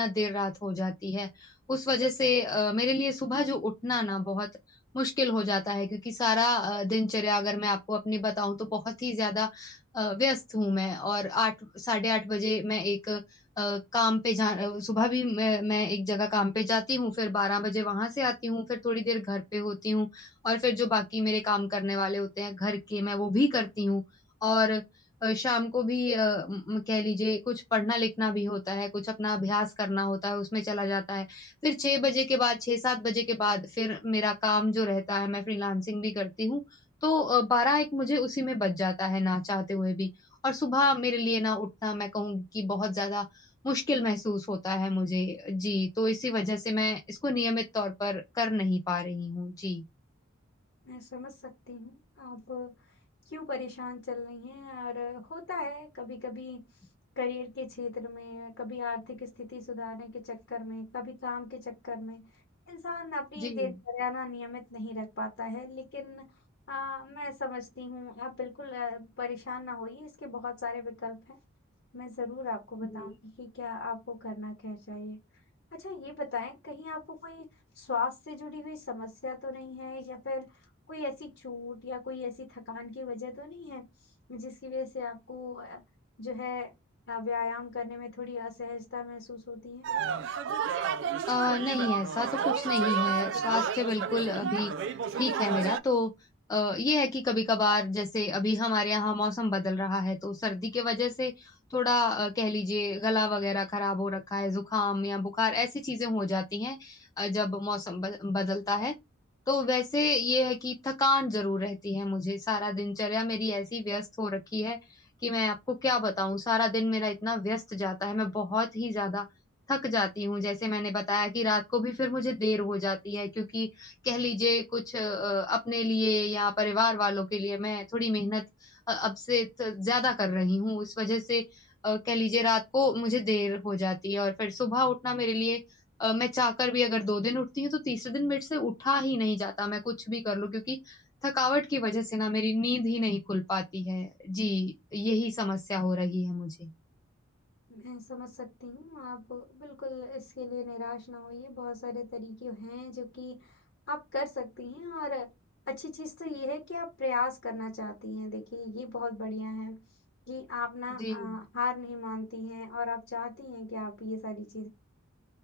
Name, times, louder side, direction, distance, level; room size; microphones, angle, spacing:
voice 1, 0.0-4.5 4.9-13.2 13.6-24.0 24.4-24.8 25.2-40.1 40.4-49.8 63.4-63.6 73.0-73.1 91.3-94.7 95.1-96.1 96.5-108.9 109.5-119.2 119.7-135.6 136.0-146.7 161.0-161.3, left 2 dB, 20° left, 0.3 m, -29 dB
voice 2, 50.8-52.7 53.3-56.6 57.2-62.3 62.7-66.2 66.7-71.4 71.9-75.2 75.7-77.5 77.7-80.5 80.9-83.9 84.3-85.8 86.2-86.7 87.1-89.9 147.7-153.5 153.9-155.3 155.7-159.8 160.3-164.7, left 4 dB, 60° left, 0.9 m, -37 dB
sound 1, 89.8-95.8, right 7 dB, 60° right, 0.3 m, -31 dB
3.2 x 2.3 x 4.2 m
head